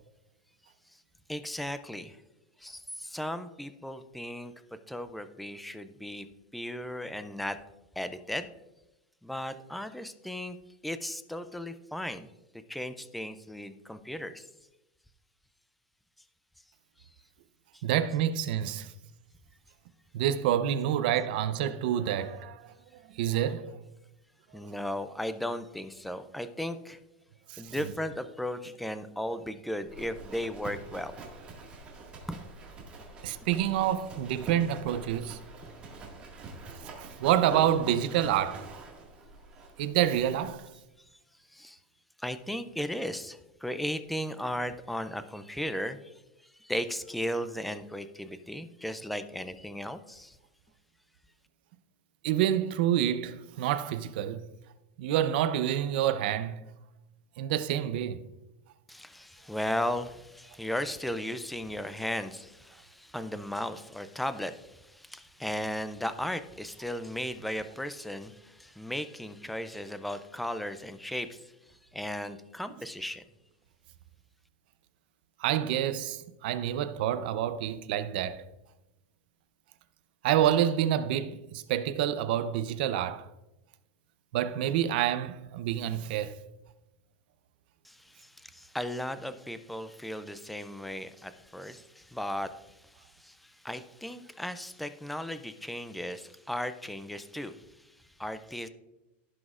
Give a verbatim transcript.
Exactly. Some people think photography should be pure and not edited, but others think it's totally fine to change things with computers. That makes sense. There's probably no right answer to that. Is there? No, I don't think so. I think a different approach can all be good if they work well. Speaking of different approaches, what about digital art? Is that real art? I think it is. Creating art on a computer takes skills and creativity, just like anything else. Even through it, not physical, you are not using your hand in the same way. Well, you're still using your hands on the mouse or tablet, and the art is still made by a person making choices about colors and shapes and composition. I guess I never thought about it like that. I've always been a bit skeptical about digital art, but maybe I am being unfair. A lot of people feel the same way at first, but I think as technology changes, art changes too. Artists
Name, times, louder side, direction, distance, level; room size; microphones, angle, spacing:
voice 1, 1.3-2.2 2.6-4.5 4.9-6.3 6.5-7.6 8.0-8.5 9.2-10.6 10.8-12.3 12.7-14.5 17.7-17.8 24.5-27.0 27.6-31.1 32.3-32.4 41.0-41.1 41.5-41.8 42.2-50.4 58.9-73.2 87.8-98.7, left 1 dB, ahead, 0.3 m, -36 dB
voice 2, 17.8-18.9 20.1-22.7 23.1-23.8 27.5-27.8 33.2-35.4 36.7-38.7 39.8-40.7 52.2-54.4 55.0-56.6 57.4-58.2 75.4-78.4 80.2-83.3 84.3-86.3, right 11 dB, 55° right, 0.6 m, -28 dB
Livestock farm animals working animals, 29.8-40.6, right 3 dB, 20° right, 1.8 m, -45 dB
16.0 x 6.1 x 2.4 m
supercardioid pair, 175°, 6 cm